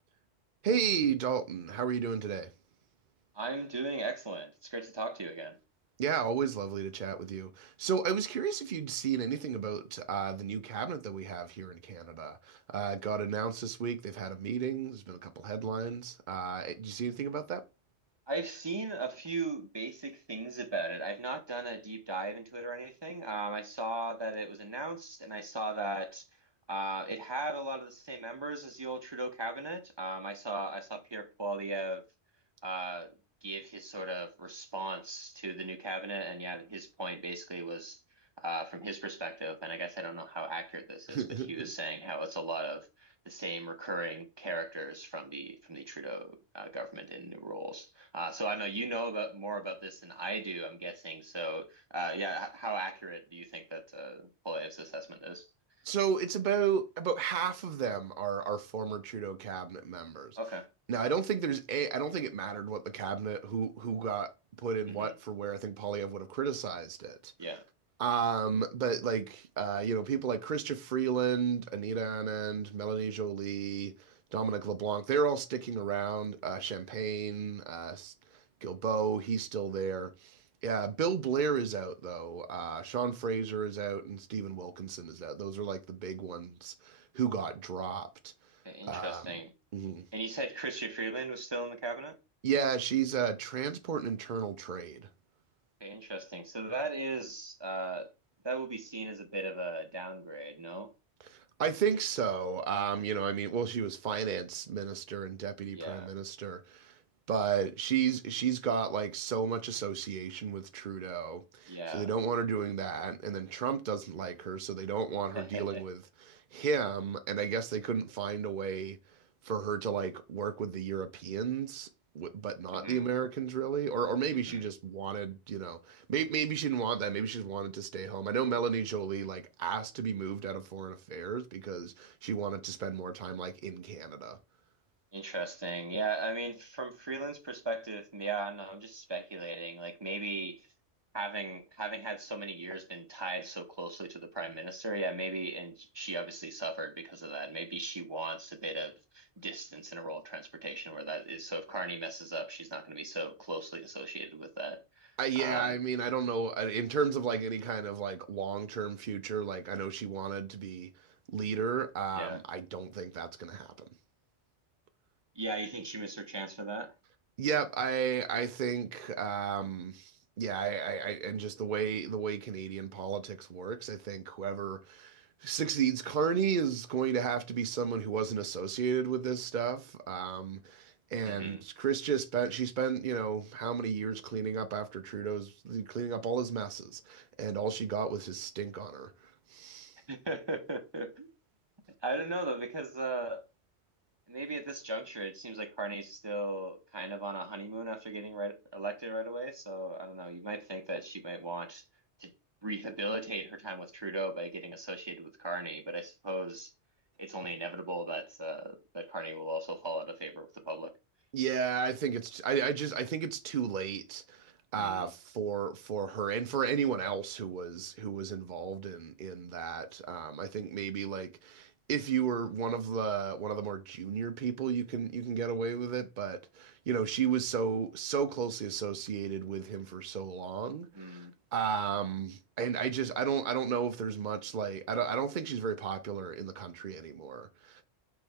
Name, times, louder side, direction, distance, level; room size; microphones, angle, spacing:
voice 1, 0.6-2.5 6.0-17.6 41.1-41.7 55.8-60.4 60.9-64.3 64.6-67.3 68.0-88.3 88.9-89.3 89.7-90.0 92.4-95.1 101.2-107.0 107.3-116.0 116.3-119.0 119.4-121.9 122.1-134.4 155.2-160.9 161.3-163.9 167.4-190.0 211.3-237.8, right 7 dB, 50° right, 0.7 m, -33 dB
voice 2, 3.3-5.6 18.3-26.3 26.7-32.0 32.6-33.1 33.4-38.0 38.4-55.5 60.4-60.7 64.9-65.1 67.4-67.6 88.6-89.5 90.1-92.2 95.8-98.1 98.4-100.9 105.7-106.1 111.7-112.1 115.3-115.8 122.7-123.1 124.4-124.7 135.1-140.7 141.1-155.8 162.1-162.4 165.4-166.9 181.2-181.6 190.1-191.3 192.0-193.4 194.3-201.8 202.2-202.3 202.6-206.7 207.2-210.9 214.8-215.1 230.9-231.3, right 2 dB, 25° right, 0.8 m, -37 dB
6.2 x 4.3 x 3.5 m
omnidirectional pair, 1.2 m